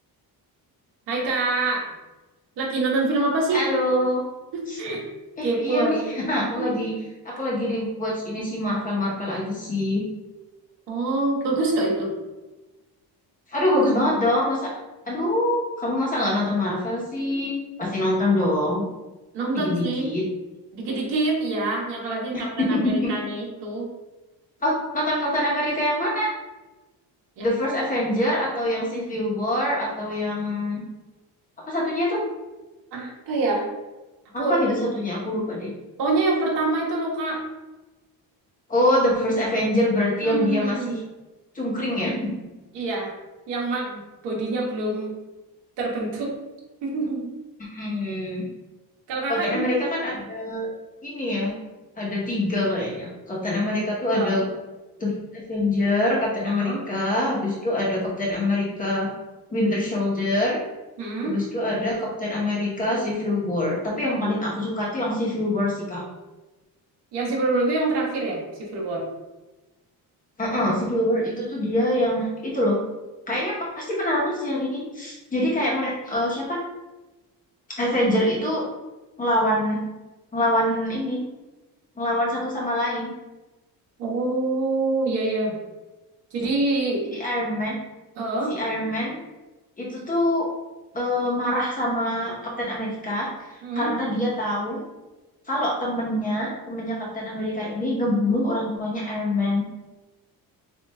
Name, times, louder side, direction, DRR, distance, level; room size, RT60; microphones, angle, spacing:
voice 1, 1.1-1.9 2.6-3.6 4.5-5.0 5.4-6.1 6.6-6.7 10.9-12.1 19.3-20.1 20.7-23.9 27.4-27.5 32.9-33.7 34.4-34.5 36.0-37.4 40.2-41.0 42.7-43.1 43.5-45.1 45.8-46.3 46.8-47.3 49.1-49.8 54.1-54.3 56.4-56.8 61.0-61.4 67.1-69.0 84.0-85.6 86.3-87.1 88.1-88.5 93.6-93.9, right 2 dB, 80° right, -2 dB, 1.3 m, -26 dB
voice 2, 3.5-4.2 4.7-4.8 5.4-6.9 7.2-10.0 13.5-14.7 15.0-17.5 17.8-18.8 19.5-20.2 22.3-23.1 24.6-26.3 27.4-30.8 31.7-32.2 34.3-35.7 38.7-41.0 41.5-42.3 47.6-48.4 49.3-50.7 51.0-51.5 52.0-54.5 55.0-59.1 59.5-60.6 61.2-66.0 70.4-72.8 73.3-76.6 77.8-78.6 79.2-79.8 80.3-81.2 82.0-83.1 87.0-87.8 88.5-89.2 89.8-90.5 90.9-93.3 93.7-94.8 95.5-99.6, left 1 dB, 20° left, -5 dB, 0.9 m, -25 dB
7.2 x 2.5 x 2.2 m, 1.1 s
cardioid pair, 170°, 41 cm